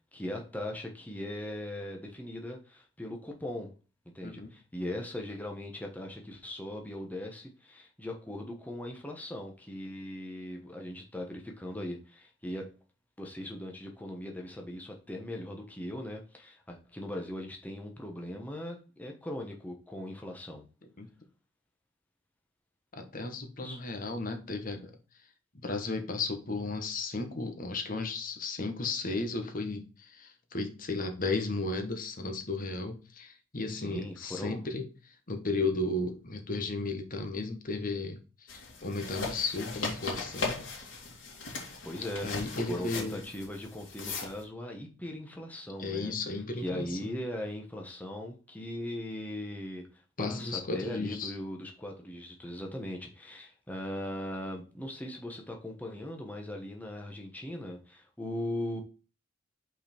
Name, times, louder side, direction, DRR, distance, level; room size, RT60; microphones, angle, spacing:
voice 1, 0.1-3.7 4.1-12.7 13.2-20.6 23.6-23.8 33.7-34.7 41.8-58.8, left 1 dB, 10° left, 1 dB, 1.2 m, -39 dB
voice 2, 22.9-24.9 25.6-40.6 42.2-43.2 45.8-47.1 50.2-51.3, left 3 dB, 45° left, 6 dB, 1.3 m, -34 dB
sound 1, 38.5-44.4, left 3 dB, 75° left, 2.9 m, -38 dB
5.8 x 5.1 x 4.4 m, 0.34 s
head